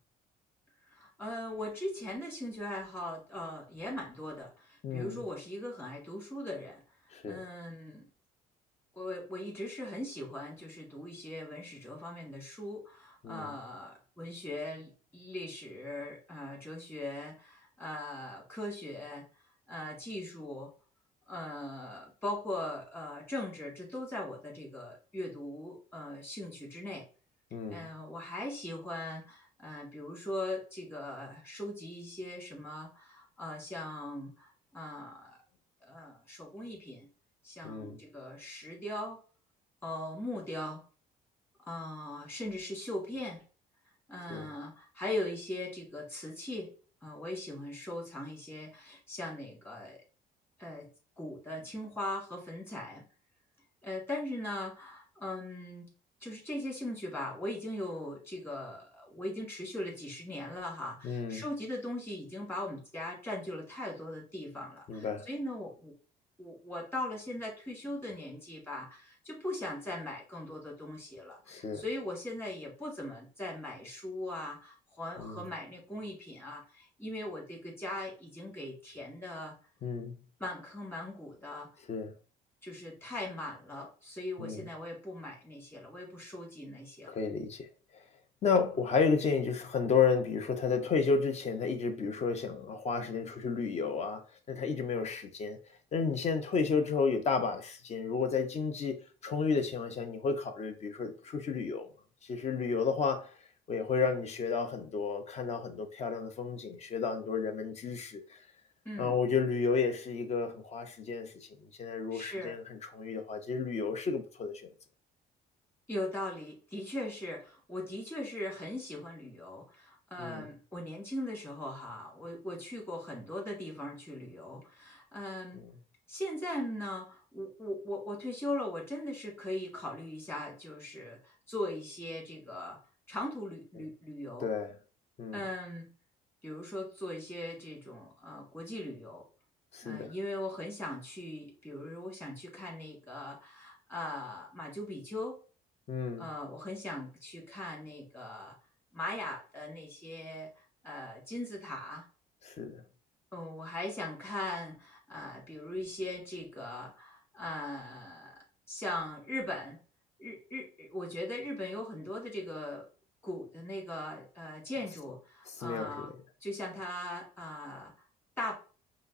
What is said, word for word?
呃，我之前的兴趣爱好，呃，也蛮多的。比如说，嗯，我是一个很爱读书的人，是，嗯，我我一直是很喜欢，就是读一些文史哲方面的书，嗯，呃，文学、历史、呃，哲学、呃，科学、呃，技术，呃，包括呃政治，这都在我的这个阅读呃兴趣之内。嗯，嗯，我还喜欢，呃，比如说这个收集一些什么，呃，像呃呃手工艺品，像这嗯，个石雕，呃木雕，呃甚至是绣片，是，嗯、还有一些这个瓷器，啊、我也喜欢收藏一些像那个呃古的青花和粉彩，呃，但是呢，嗯，就是这些兴趣吧，我已经有这个，我已经持续了几十年了哈。收嗯，集的东西已经把我们家占据了太多的地方了，明白，所以呢，我我我我到了现在退休的年纪吧，就不想再买更多的东西了。所是，以我现在也不怎么再买书啊，和和嗯，买那工艺品啊，因为我这个家已经给填的嗯，满坑满谷的，是，就是太满了，所以我现在嗯，我也不买那些了，我也不收集那些可了。以理解。那我还有一个建议，就是很多人，比如说他在退休之前，他一直比如说想要花时间出去旅游啊，但他一直没有时间。但是你现在退休之后有大把时间，如果在经济充裕的情况下，你会考虑比如说出去旅游吗？其实旅游的话，也会让你学到很多，看到很多漂亮的风景，学到很多人文知识。嗯，嗯，我觉得旅游也是一个很花时间的事情。你现在如果时间是。很充裕的话，其实旅游是个不错的选择。有道理，的确是，我的确是很喜欢旅游。嗯，嗯，我年轻的时候哈，我我去过很多的地方去旅游。嗯，嗯，现在呢，我我我我退休了，我真的是可以考虑一下，就是做一些这个长途旅旅旅游。对，嗯，嗯，比如说做一些这种呃国际旅游，嗯，是的。因为我很想去，比如说我想去看那个呃马丘比丘，嗯，呃，我很想去看那个玛雅的那些呃金字塔，是的，嗯，我还想看呃，比如一些这个呃，像日本，日日，我觉得日本有很多的这个古的那个呃建筑，寺庙之类呃，的，就像它呃大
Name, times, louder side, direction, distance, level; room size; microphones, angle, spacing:
voice 1, 0.9-6.8 7.2-8.1 9.0-19.2 19.7-20.7 21.3-27.1 27.7-35.4 35.8-37.1 37.4-39.2 39.8-40.8 41.6-43.4 44.1-46.7 47.0-50.0 50.6-50.9 51.2-53.0 53.8-55.9 56.2-66.0 66.4-79.6 80.4-81.8 82.6-87.2 108.9-109.1 112.1-112.6 115.9-125.6 126.1-132.8 133.1-134.5 135.3-135.9 136.4-139.2 139.8-145.4 146.2-148.5 148.9-152.1 153.3-159.8 160.2-162.9 163.2-166.1 166.4-167.9 168.4-168.6, left 1 dB, 15° left, 1.8 m, -40 dB
voice 2, 4.8-5.2 7.1-7.4 13.2-13.5 27.5-27.9 37.6-38.0 44.3-44.5 61.0-61.5 64.9-65.3 71.5-71.8 75.2-75.4 79.8-80.2 81.9-82.1 84.4-84.7 87.1-87.7 87.9-88.0 88.4-95.6 95.9-101.9 102.2-103.4 103.7-108.4 109.0-111.5 111.8-114.7 120.2-120.5 125.6-125.7 134.4-134.7 135.2-135.4 139.7-140.1 145.9-146.3 152.4-152.8 165.6-166.2, left 5 dB, 40° left, 0.7 m, -32 dB
5.0 x 2.1 x 2.5 m
cardioid pair, 110°, 17 cm